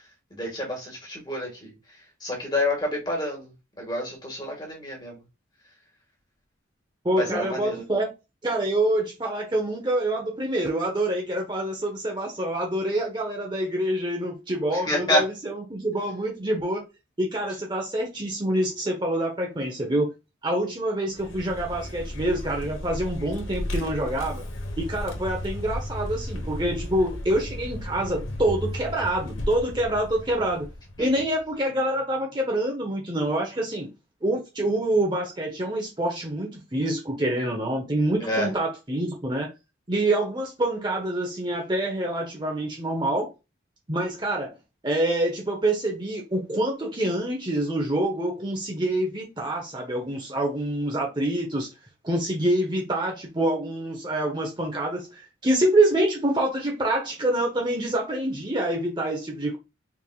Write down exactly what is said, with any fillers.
E daí tinha bastante futebol aqui. Só que daí eu acabei parando. Agora eu só tô só na academia mesmo. Pô, Mas cara, era eu boto maneiro. fé. Cara, eu te falar que eu nunca. Eu adoro, primeiro, eu adorei, quero fazer essa observação. Eu adorei a galera da igreja aí no futebol, viu? Deve ser um futebol muito de boa. E, cara, você tá certíssimo nisso que você falou da frequência, viu? A última vez que eu fui jogar basquete mesmo, cara, já fazia um bom tempo que não jogava. E, cara, foi até engraçado, assim, porque, tipo, eu cheguei em casa todo quebrado, todo quebrado, todo quebrado. E nem é porque a galera tava quebrando muito, não. Eu acho que, assim, o, o basquete é um esporte muito físico, querendo ou não, tem muito É. contato físico, né? E algumas pancadas, assim, é até relativamente normal. Mas, cara, é, tipo, eu percebi o quanto que antes no jogo eu conseguia evitar, sabe, alguns, alguns atritos, conseguia evitar, tipo, alguns, é, algumas pancadas que simplesmente por falta de prática, né, eu também desaprendi a evitar esse tipo de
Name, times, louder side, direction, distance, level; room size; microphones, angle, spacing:
voice 1, 0.3-1.7 2.2-3.5 3.8-5.2 7.2-7.8 14.9-15.2 31.0-31.1 38.2-38.5, left 1 dB, 20° left, 1.7 m, -28 dB
voice 2, 7.0-8.1 8.4-16.9 17.2-20.1 20.4-24.4 24.8-30.7 31.0-33.9 34.2-39.5 39.9-43.3 43.9-44.6 44.8-51.7 52.0-59.6, right 1 dB, 25° right, 0.8 m, -26 dB
Vehicle, 21.1-31.5, left 1 dB, 85° left, 1.0 m, -34 dB
4.6 x 3.6 x 2.3 m
head